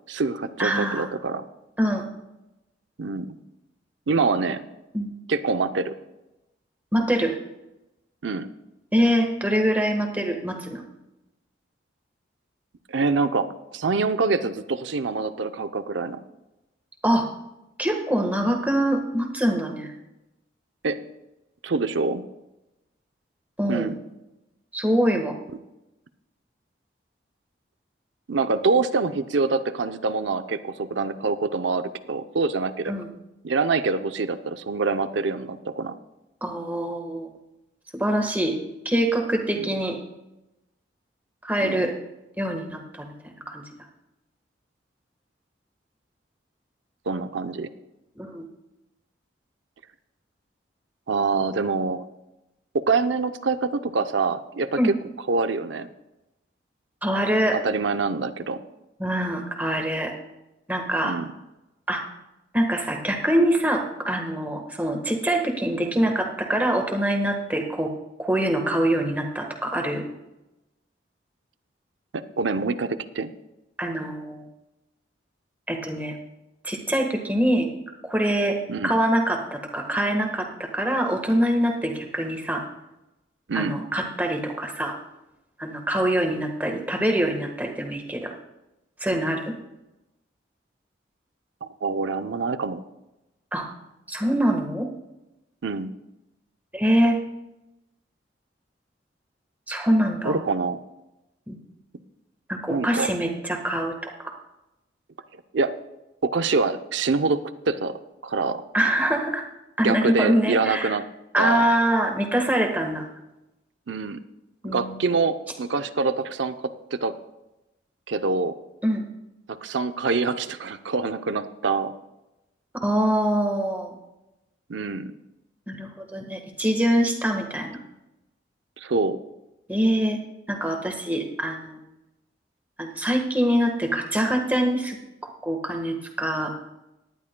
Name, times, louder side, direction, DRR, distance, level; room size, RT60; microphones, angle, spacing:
voice 1, 0.1-1.4 3.0-3.4 4.1-4.6 5.3-5.9 8.2-8.5 12.9-16.2 20.8-21.0 21.6-22.2 23.7-24.0 28.3-32.9 33.4-35.9 39.6-39.7 41.6-41.8 47.1-47.7 51.1-52.1 52.7-54.9 55.3-55.9 57.5-58.6 61.0-61.3 72.1-73.3 78.7-78.9 83.5-83.8 91.6-92.8 95.6-95.9 100.2-100.8 102.7-103.1 105.5-105.7 106.2-107.9 108.2-108.6 109.8-111.0 111.4-111.7 113.9-114.2 114.6-116.5 116.9-117.1 118.1-118.5 119.5-121.9 124.7-125.1 128.8-129.2, right 4 dB, 80° right, 10 dB, 0.6 m, -25 dB
voice 2, 0.6-1.1 1.8-2.1 4.9-5.1 6.9-7.4 8.9-10.8 17.0-17.3 17.8-19.9 23.6-23.9 24.7-25.3 32.8-33.1 36.4-37.3 37.9-38.6 38.8-40.0 41.4-41.9 42.4-43.6 48.1-48.5 54.8-54.9 57.0-57.6 59.0-60.1 60.7-61.2 61.9-62.1 62.5-67.9 68.2-70.0 73.8-74.5 75.7-76.1 76.6-77.7 78.0-78.6 78.8-82.6 83.5-85.0 85.6-88.3 89.0-89.5 93.5-93.7 94.1-94.9 96.7-97.2 99.7-100.4 101.5-101.6 102.5-104.3 108.7-109.4 109.8-110.9 111.3-113.0 114.6-115.0 118.8-119.1 122.7-124.0 125.7-127.8 129.7-130.2 130.5-131.8 132.8-135.0 135.2-136.5, right 1 dB, 10° right, 2 dB, 1.3 m, -24 dB
18.5 x 11.0 x 2.2 m, 0.95 s
head